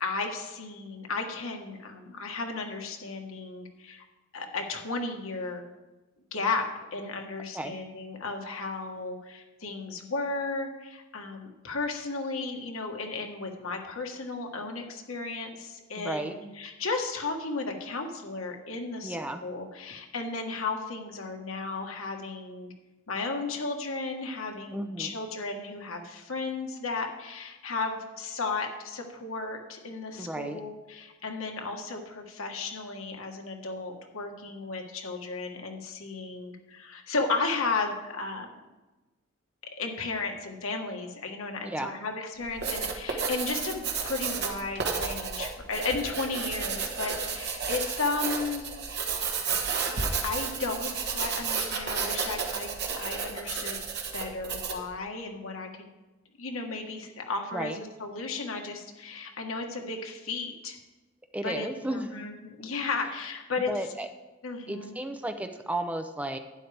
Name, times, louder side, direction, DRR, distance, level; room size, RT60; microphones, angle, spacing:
voice 1, 0.0-4.0 4.3-5.6 6.3-22.7 23.1-38.5 39.6-48.6 50.2-53.8 54.1-55.9 56.4-60.8 61.4-63.7 64.4-65.0, left 3 dB, 85° left, 2 dB, 1.5 m, -34 dB
voice 2, 16.0-16.3 19.0-19.4 24.7-25.1 30.2-30.6 41.6-41.9 57.5-57.8 61.3-62.1 63.7-64.1 64.7-66.4, right 1 dB, 5° right, 7 dB, 0.5 m, -33 dB
Writing, 42.4-54.9, right 5 dB, 55° right, 1.4 m, -32 dB
12.0 x 10.0 x 3.4 m, 1.1 s
head